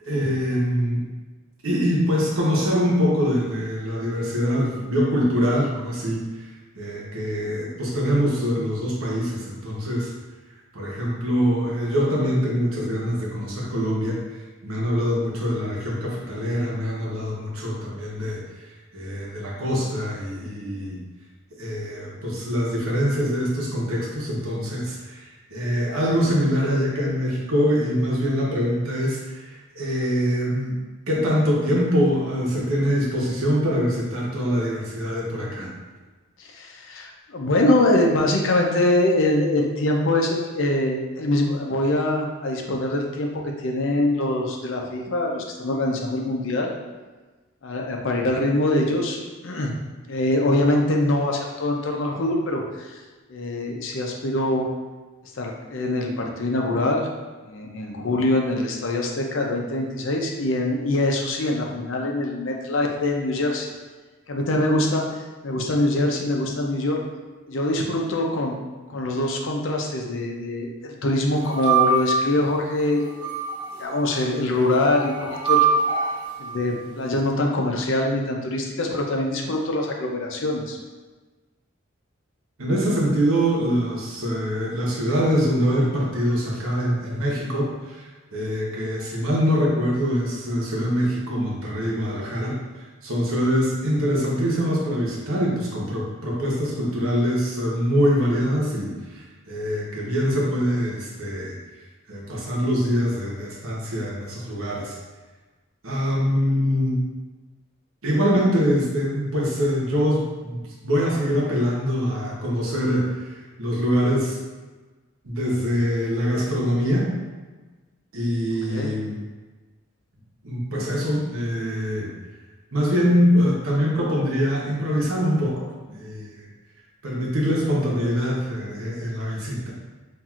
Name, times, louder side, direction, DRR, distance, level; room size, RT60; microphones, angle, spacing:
voice 1, 0.1-1.0 1.6-6.3 6.8-10.1 10.7-14.2 14.6-18.4 18.9-21.0 21.6-25.2 25.5-30.8 31.1-35.7 82.6-88.0 88.3-92.6 93.0-101.5 102.1-104.9 105.8-107.0 108.0-113.1 113.6-114.4 115.2-117.1 118.1-119.2 120.4-122.1 122.7-126.5 127.0-129.7, equal, 85° right, -4 dB, 1.0 m, -24 dB
voice 2, 36.4-43.3 43.6-46.7 47.6-49.2 49.4-49.7 50.1-53.0 53.3-54.7 55.4-57.1 57.5-63.7 64.3-67.0 67.5-68.6 68.9-73.3 73.7-75.7 76.4-80.8 118.7-118.9, left 1 dB, 65° left, 1 dB, 0.6 m, -23 dB
Wine Glass Resonance, 71.5-72.3 73.0-73.9 74.9-76.4, right 5 dB, 20° right, 1.0 m, -22 dB
5.7 x 2.6 x 2.4 m, 1.3 s
head